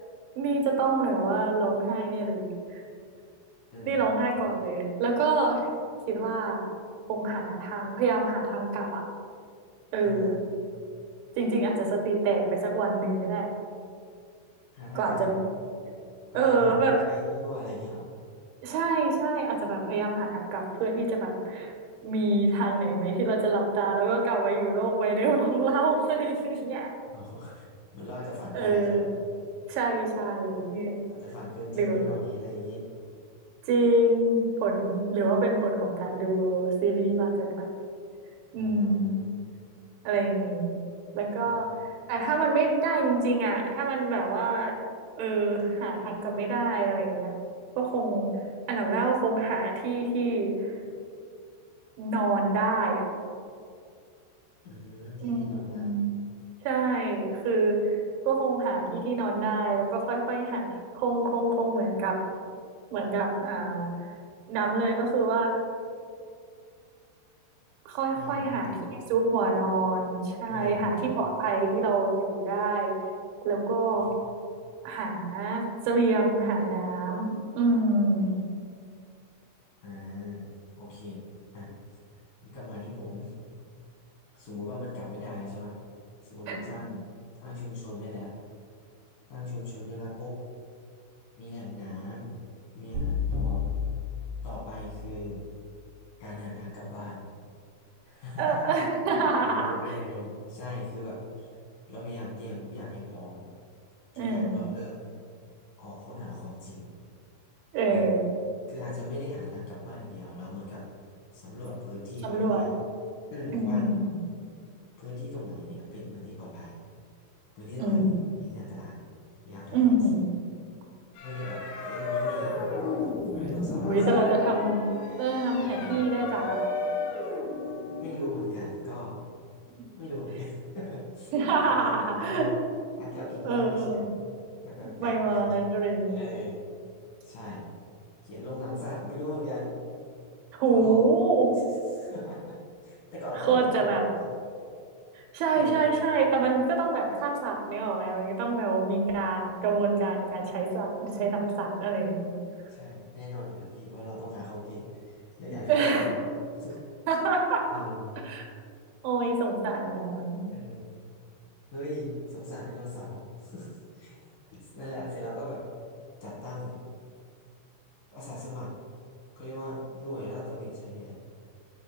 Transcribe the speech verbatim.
นี่จะต้องแบบว่าร้องไห้เนี่ยเลยนี่ร้องไห้ก่อนเลยแล้วก็คิดว่าคงหาทางพยายามหาทางกลับอ่ะเออจริงๆอาจจะสติแตกไปสักวันหนึ่งก็ได้ก็อาจจะเออแบบใช่ใช่อาจจะแบบพยายามหาทางกลับเพื่อที่จะแบบมีทางไหนไหมที่เราจะหลับตาแล้วก็กลับไปอยู่โลกใบเดิมของเราสักทีเนี่ยเหมือนเราจะฝันเออใช่ใช่จะฝันเกินจริงอะไรอย่างนี้จริงผลหรือว่าเป็นผลของการดูซีรีส์มาจากมันอืมอะไรอย่างนี้แล้วก็แต่ถ้ามันไม่ได้จริงๆอ่ะถ้ามันแบบว่าเออหาทางกลับไม่ได้อะไรอย่างเงี้ยก็คงอันดับแรกคงหาที่ที่นอนได้ใช่คือก็คงหาที่ที่นอนได้แล้วก็ค่อยๆหาคงคงคงเหมือนกับเหมือนกับอ่าน้ำเลยก็คือว่าค่อยๆหาที่ซุกหัวนอนใช่หาที่ปลอดภัยที่เราอยู่ได้แล้วก็หาเสบียงหาน้ำอืมอ่าโอเคอ่ะกลับมาที่ผมสมมติว่ามันกลับไม่ได้ใช่ไหมสมมติผมสร้างสร้างชุมชนได้แล้วสร้างชุมชนได้แล้วปุ๊บมีแหล่งน้ำมีอาหารพร้อมต่อไปคือการหาทางกลับบ้านใช่คือแบบเราพยายามเตรียมทุกอย่างให้พร้อมแล้วเราเริ่มออกค้นหาของจริงเออคืออาจจะไม่ได้หาทางกลับบ้านอย่างเดียวเราเหมือนกับสำรวจพื้นที่สำรวจว่าพื้นที่ตรงไหนเนี่ยเป็นพื้นที่ปลอดภัยพื้นที่ตรงไหนมีอันตรายอยากทำสิ่งเพื่อแบบวิแต่เราจะทำเริ่มทำแผนที่ได้จากไม่รู้เหมือนกันก็ไม่รู้เลยอาจจะเออไม่มาอะไรก็เลยใช่เขียนลงหลังสัตว์ไม่รู้เหมือนกันโหโคตรจะแบบใช่ใช่ใช่แต่มันก็ต้องแบบฆ่าสัตว์เนี่ยออกมามันก็ต้องแบบมีการกระบวนการการใช้สัตว์ใช้ทำสัตว์อะไรอย่างเงี้ยใช่แน่นอนอยู่พี่ว่าเราต้องหาของกินไม่อยากโอ้ยสงสารเฮ้ยสงสารไดโนเสาร์นั่นแหละเสร็จแล้วก็แบบจัดตั้งอาสาสมัครก็เรียกว่าหน่วยราชตระเวนชายแดน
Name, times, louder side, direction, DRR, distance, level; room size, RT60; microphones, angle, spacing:
voice 1, 0.4-2.4 2.7-2.8 3.9-5.7 6.1-6.6 7.1-9.0 9.9-10.4 11.4-13.5 15.0-15.4 16.3-17.0 18.6-21.7 22.0-26.9 28.5-29.1 29.7-31.0 31.7-32.0 33.7-37.8 38.5-39.2 40.0-40.8 41.1-41.7 42.1-44.7 45.2-47.4 47.8-48.3 48.7-50.8 52.0-53.1 55.2-56.0 56.6-57.8 58.2-60.7 60.9-62.2 62.9-63.9 64.5-65.5 67.9-72.9 73.4-74.1 74.8-78.4 86.5-86.6 98.4-99.8 104.2-104.6 107.7-108.3 112.2-112.7 113.5-114.2 117.8-118.1 119.7-120.3 123.9-124.8 125.2-126.8 131.3-132.5 133.4-134.0 135.0-136.3 140.5-141.5 143.5-144.1 145.1-152.3 155.7-156.1 157.1-157.7 158.3-158.4 159.0-160.4, right 3 dB, 75° right, 0 dB, 3.3 m, -26 dB
voice 2, 3.7-4.1 10.0-10.4 14.7-15.3 16.3-18.1 27.1-27.7 27.9-29.1 31.1-32.9 38.5-39.3 41.4-41.6 54.6-56.0 68.2-69.0 70.5-70.9 74.0-74.1 79.8-80.4 80.8-81.3 81.5-81.7 82.4-83.3 84.3-85.8 86.2-86.9 87.4-88.3 89.3-90.4 91.4-92.4 92.7-93.7 94.4-95.4 96.2-97.2 98.1-98.8 99.5-101.5 101.9-103.4 104.1-105.0 105.8-106.9 107.9-108.1 108.7-110.9 111.3-112.7 113.3-113.9 115.0-116.8 117.6-118.0 118.5-119.0 119.4-119.9 121.2-122.6 123.3-124.0 125.6-126.0 128.0-129.2 130.0-131.3 131.8-132.6 133.0-134.0 134.6-135.6 136.1-136.6 137.2-137.7 138.2-139.7 140.7-141.1 141.9-142.6 142.8-144.3 145.5-145.9 152.7-156.1 156.6-156.8 157.7-158.2 160.5-160.9 161.7-165.6 166.2-166.8 168.1-168.7 169.4-171.2, left 1 dB, 60° left, -5 dB, 2.4 m, -39 dB
sound 1, 92.9-95.1, left 5 dB, 55° right, 2.9 m, -31 dB
sound 2, 121.2-128.5, left 3 dB, 90° left, 3.5 m, -33 dB
9.4 x 7.8 x 2.2 m, 2.3 s
omnidirectional pair, 5.6 m